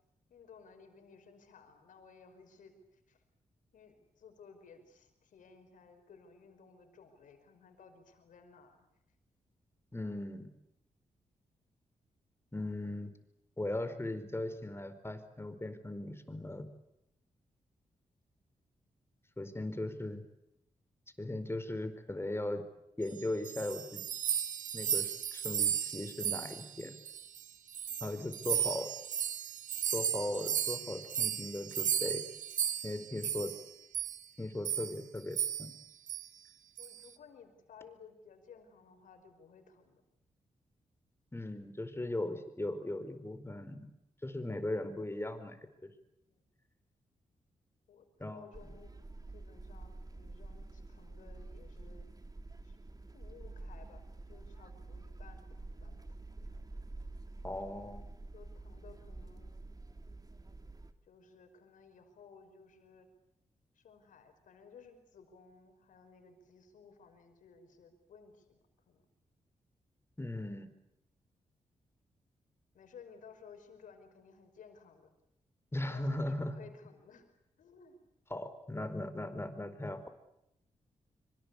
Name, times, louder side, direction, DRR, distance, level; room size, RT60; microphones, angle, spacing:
voice 1, 0.3-3.2 3.7-8.9 36.8-40.0 46.3-46.5 47.9-48.9 49.3-52.1 52.6-52.8 53.1-54.0 54.3-56.0 56.4-56.6 58.3-59.5 61.0-63.1 63.8-69.1 72.7-75.2 75.8-77.3 77.6-78.0, left 5 dB, 80° left, 6 dB, 5.4 m, -57 dB
voice 2, 9.9-10.5 12.5-13.1 13.6-16.7 19.4-20.2 21.2-22.6 23.0-24.0 24.7-27.0 28.0-28.9 29.9-32.2 32.8-33.5 34.4-35.7 41.3-43.9 44.2-45.6 45.8-45.9 48.2-48.5 57.4-58.0 70.2-70.7 75.7-76.6 78.3-80.1, left 1 dB, 20° left, 10 dB, 4.7 m, -38 dB
sound 1, 23.2-27.4 27.7-33.6 33.9-34.2 34.6-35.0 35.3-35.8 36.1-36.3 36.8-37.1, right 9 dB, 80° right, 1.4 m, -35 dB
sound 2, 48.5-60.9, right 2 dB, 30° right, 2.7 m, -48 dB
25.5 x 24.5 x 8.5 m, 0.83 s
cardioid pair, 50°, 13 cm